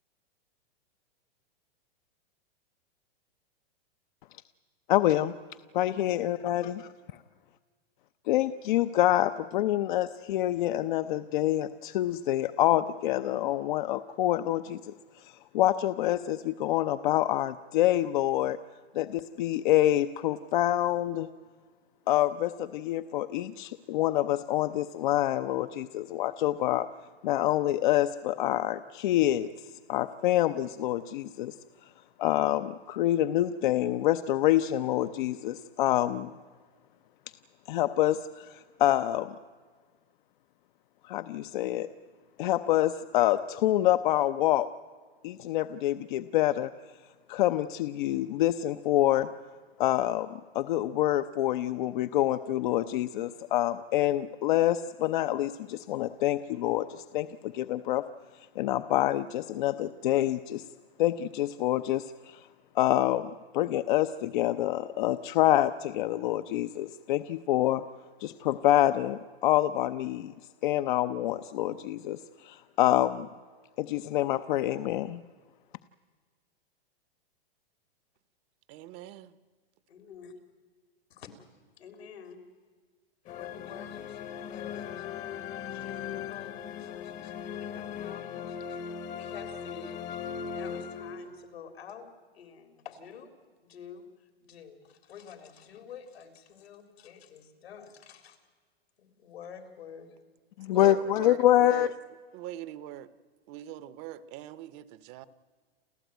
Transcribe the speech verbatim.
I will. Right here, everybody. Thank you, God, for bringing us here yet another day, a Tuesday, all together on one accord, Lord Jesus. Watch over us as we go on about our day, Lord. Let this be a profound uh, rest of the year for each one of us on this line, Lord Jesus. Watch over our, not only us, but our kids, our families, Lord Jesus. Um, create a new thing, restoration, Lord Jesus. Um, help us, um, how do you say it? Help us uh, tune up our walk. Each and every day we get better coming to you, listen for um, a good word for you when we're going through, Lord Jesus. Um, and last but not least, we just want to thank you, Lord. Just thank you for giving breath in our body, just another day. Just thank you just for just um, bringing us together, a tribe together, Lord Jesus. Thank you for just providing all of our needs and our wants, Lord Jesus. Um, in Jesus' name I pray, amen. Amen. Amen. We have seen now it's time to go out and do, do, do. We're going to do it until it is done. Work, work. Work, work, work. Wiggity work. We go to work and we get the job.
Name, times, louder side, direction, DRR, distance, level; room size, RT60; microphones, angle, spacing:
voice 1, 4.9-5.3 5.7-6.8 8.3-18.6 18.9-21.3 22.1-26.9 27.2-31.6 32.2-36.3 37.7-39.3 41.0-41.9 42.4-44.7 45.2-46.7 47.3-49.3 49.8-58.0 58.6-60.6 61.0-62.5 62.7-67.8 68.2-70.3 70.6-73.3 73.8-75.2 100.7-101.9, left 13 dB, 55° left, 11 dB, 0.7 m, -27 dB
voice 2, 78.7-79.3 100.7-101.9 102.3-103.1 103.5-105.3, right 13 dB, 35° right, 16 dB, 0.8 m, -41 dB
voice 3, 79.9-80.3 81.1-81.3 81.8-82.4 83.4-85.1 85.7-88.8 89.1-92.1 92.3-93.3 93.6-98.4 99.0-100.1 100.8-100.9, left 7 dB, 80° left, 8 dB, 3.8 m, -49 dB
sound 1, 83.3-91.6, left 8 dB, 25° left, 1.0 m, -39 dB
29.0 x 13.5 x 9.2 m, 1.5 s
hypercardioid pair, 145°, 30 cm